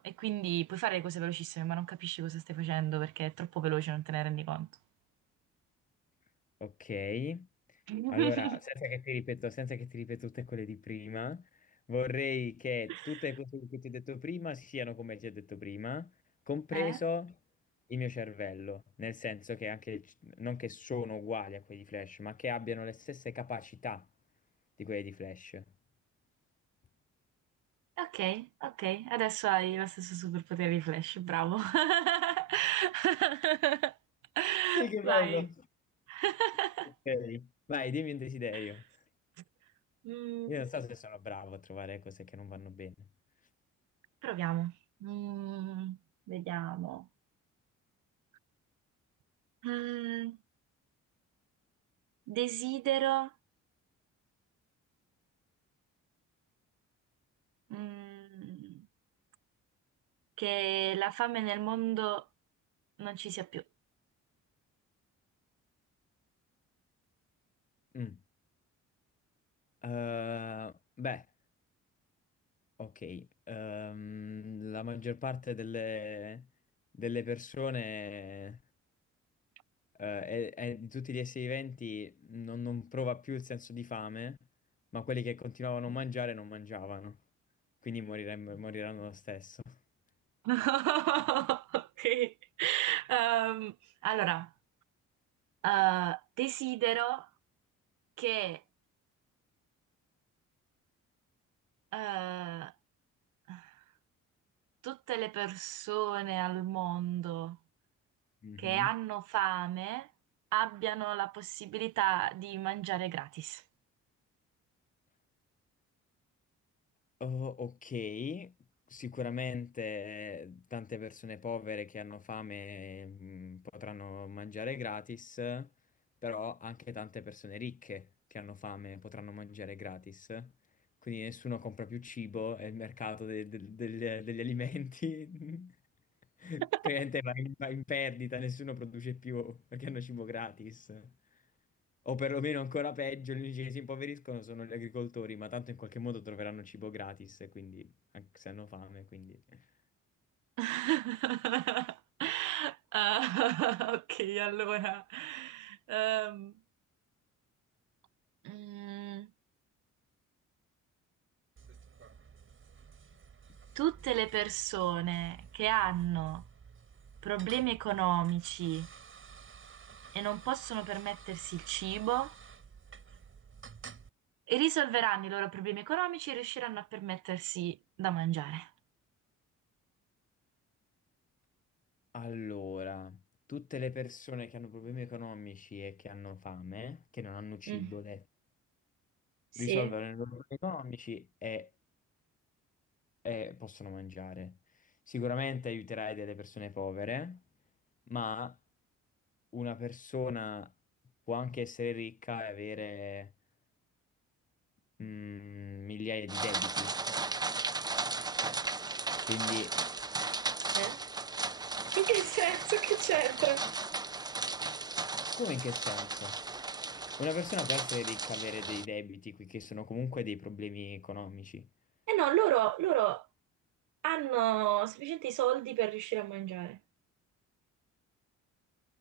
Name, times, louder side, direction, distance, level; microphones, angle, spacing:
voice 1, 0.0-4.7 7.9-8.6 12.9-13.2 16.7-17.0 28.0-33.9 34.4-35.4 36.1-36.9 38.5-38.7 40.0-40.5 44.2-44.7 45.0-46.0 46.3-47.1 49.6-50.4 52.3-53.3 57.7-58.9 60.4-62.2 63.0-63.6 90.4-93.8 94.0-94.5 95.6-97.3 98.2-98.6 101.9-102.7 103.5-103.7 104.8-107.6 108.6-110.1 110.5-113.6 136.7-136.8 150.6-156.5 158.4-159.3 163.8-166.4 167.2-168.9 170.1-172.3 174.5-178.7 187.7-187.9 189.5-189.9 210.7-211.0 211.9-213.8 222.1-223.3 224.0-226.8, right 16 dB, 85° right, 0.9 m, -32 dB
voice 2, 6.6-7.5 8.1-11.4 11.9-16.1 16.5-17.3 17.9-24.1 24.8-25.6 34.7-35.5 37.1-38.8 40.5-42.9 67.9-68.2 69.8-71.3 72.8-76.5 77.0-78.6 80.0-84.4 84.9-87.2 87.8-89.8 108.4-108.9 117.2-118.5 118.9-125.7 126.2-130.5 131.0-135.7 136.4-141.1 142.1-149.6 182.1-183.2 183.5-188.2 189.6-191.7 193.2-194.6 195.1-197.4 198.1-198.6 199.5-200.7 201.3-203.3 205.0-206.9 209.2-209.7 215.4-216.4 217.2-221.7, left 6 dB, 25° left, 0.6 m, -39 dB
sound 1, 161.6-174.1, right 6 dB, 45° right, 7.9 m, -53 dB
sound 2, 206.3-218.9, right 3 dB, 15° right, 0.6 m, -36 dB
cardioid pair, 90°, 30 cm